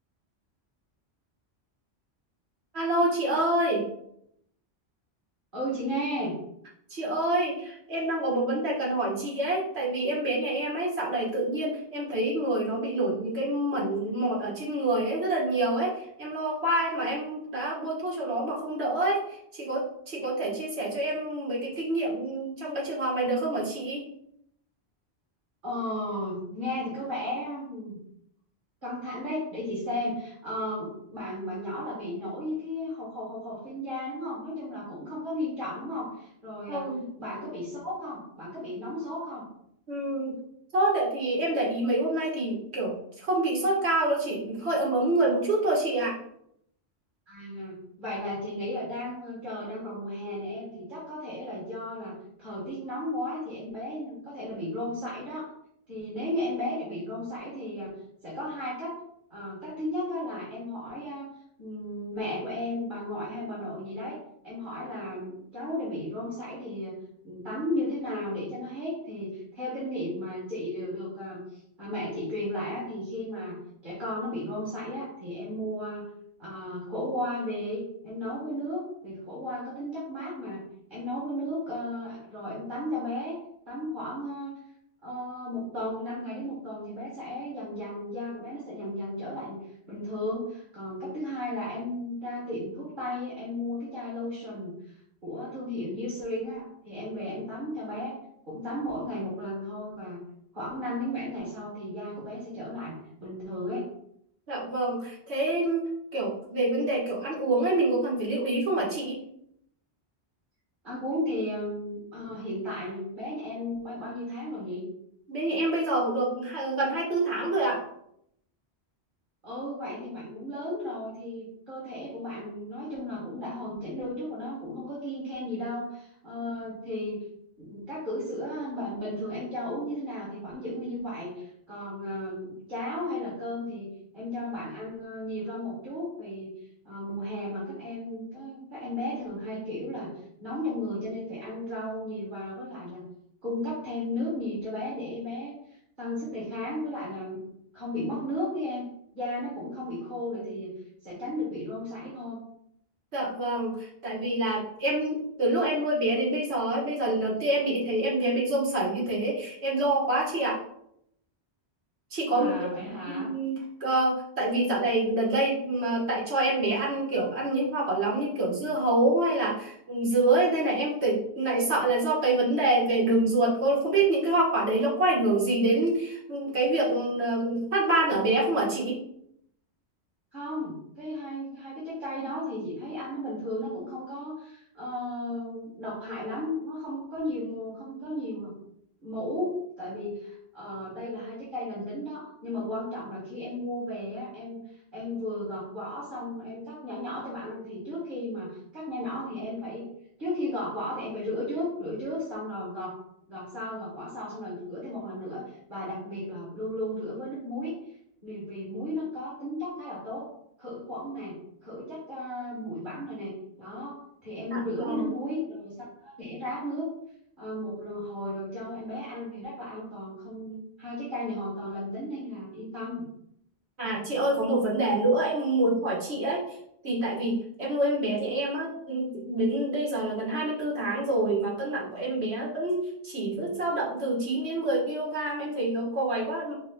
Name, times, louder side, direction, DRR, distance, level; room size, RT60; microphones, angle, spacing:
voice 1, 2.7-3.9 6.9-24.0 36.7-37.0 39.9-40.4 40.7-46.2 104.5-105.9 106.1-109.2 115.3-117.8 153.1-160.6 162.1-162.7 163.1-179.0 214.5-215.1 223.8-226.6 226.8-236.5, right 2 dB, 75° right, -4 dB, 1.6 m, -27 dB
voice 2, 5.5-6.3 25.6-28.0 28.8-36.9 37.2-39.4 47.3-55.5 55.9-57.9 58.2-59.0 59.3-61.3 61.6-64.2 64.4-67.0 67.2-73.6 73.8-76.1 76.4-80.7 80.9-83.4 83.7-84.5 85.0-89.6 89.9-94.7 95.2-98.2 98.4-100.2 100.5-102.9 103.2-103.8 110.8-114.9 119.4-127.2 127.6-136.6 136.8-140.1 140.4-143.0 143.4-147.5 147.7-148.9 149.1-150.7 151.0-152.4 162.3-163.3 180.3-188.5 189.0-194.6 194.9-199.8 200.2-203.0 203.3-207.7 208.2-210.3 210.6-216.9 217.4-223.0, left 1 dB, 50° right, -8 dB, 1.9 m, -34 dB
4.9 x 2.2 x 4.2 m, 0.72 s
omnidirectional pair, 1.1 m